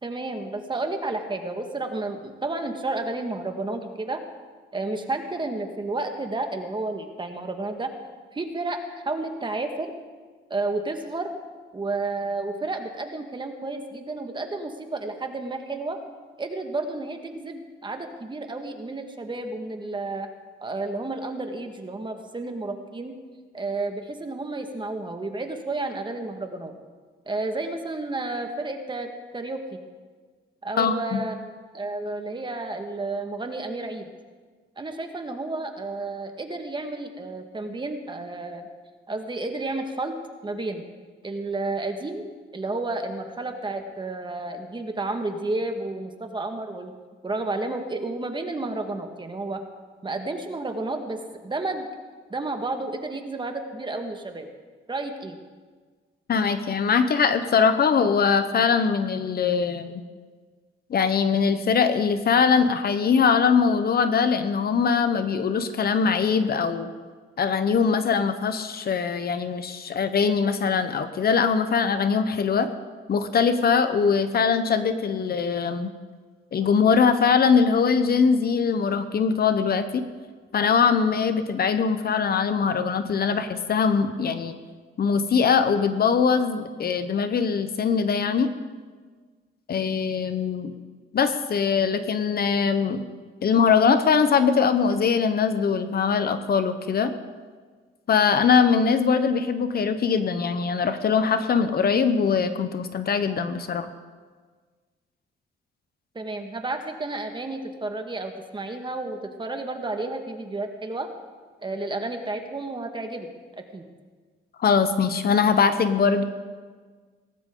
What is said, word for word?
تمام، بس هاقول لِك على حاجة، بُصّي رغم طبعًا انتشار أغاني المهرجانات وكده، آآ مش هانكر إن في الوقت ده اللي هو ال بتاع المهرجانات ده، في فرق حاولت تعافر آآ وتظهر و وفرق بتقدّم كلام كويس جدًا وبتقدّم موسيقى إلى حدٍ ما حلوة، قدرت برضه إن هي تجذب عدد كبير أوي من الشباب ومن ال آآ اللي هم الunder age اللي هم في سِن المراهقين، آآ بحيث إن هم يسمعوها ويبعدوا شوية عن أغاني المهرجانات. آآ زي مثلًا آه، فرقة كاريوكي. أو اه آآ اللي هي المغني أمير عيد. أنا شايفة إن هو آآ قدر يعمل آآ campaign آآ قصدي قدر يعمل خَلْط ما بين القديم، اللي هو المرحلة بتاعة الجيل بتاع عمرو دياب ومصطفى قمر وال وراغب علامة وك وما بين المهرجانات، يعني هو ما قدّمش مهرجانات بس دمج ده مع بعضه وقدر يجذب عدد كبير أوي من الشباب. رأيِك إيه؟ فاهماكِ، يعني معاكِ حق بصراحة، هو فعلًا من ال يعني من الفرق اللي فعلًا أحييها على الموضوع ده، لإن هُم ما بيقولوش كلام عيب أو أغانيهم مثلًا ما فيهاش يعني مش أغاني مثلًا أو كده، لأ هُم فعلًا أغانيهم حلوة، مختلفة، وفعلًا شدِّت ال الجمهورها فعلًا اللي هو الGen Z المراهقين بتوع دلوقتي، فنوعًا ما بتبعدهم فعلًا عن المهرجانات اللي أنا باحسها م يعني مسيئة وبتبوظ آآ دماغ السن ده يعني. آمم، بس آه، لكن آمم، المهرجانات فعلًا ساعات بتبقى مؤذية للناس دول، فاهمة، للأطفال وكده. فأنا من الناس برضه اللي بيحبوا كايروكي جدًا، يعني أنا رُحت لهم حفلة من قريب وكنت مستمتعة جدًا بصراحة. تمام، هابعت لِك أنا أغاني تتفرّجي أو تسمعيها وتتفرّجي برضه عليها، في فيديوهات حلوة آآ للأغاني بتاعتهم وهتعجبِك أكيد. خلاص ماشي، وأنا هابعت لِك برضه.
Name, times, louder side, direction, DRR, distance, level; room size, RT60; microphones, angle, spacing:
voice 1, 0.0-4.2 4.7-7.9 8.3-8.8 9.0-9.9 10.5-11.3 11.7-16.0 16.4-20.3 20.6-23.2 23.5-26.7 27.2-29.1 29.3-29.8 30.6-34.1 34.8-38.7 39.1-40.2 40.4-40.8 41.2-42.2 42.5-46.9 47.2-49.6 50.0-51.2 51.4-51.9 52.3-54.5 54.9-55.4 106.1-111.1 111.6-113.3 113.7-113.9, right 2 dB, 25° right, 5 dB, 1.7 m, -31 dB
voice 2, 30.8-31.2 56.3-60.0 60.9-66.9 67.4-72.7 73.1-75.9 76.5-80.0 80.5-84.6 85.0-88.5 89.7-90.7 91.1-93.0 93.4-97.1 98.1-103.9 114.6-116.2, left 6 dB, 50° left, 10 dB, 1.0 m, -22 dB
18.0 x 15.0 x 3.9 m, 1.5 s
cardioid pair, 90°, 20 cm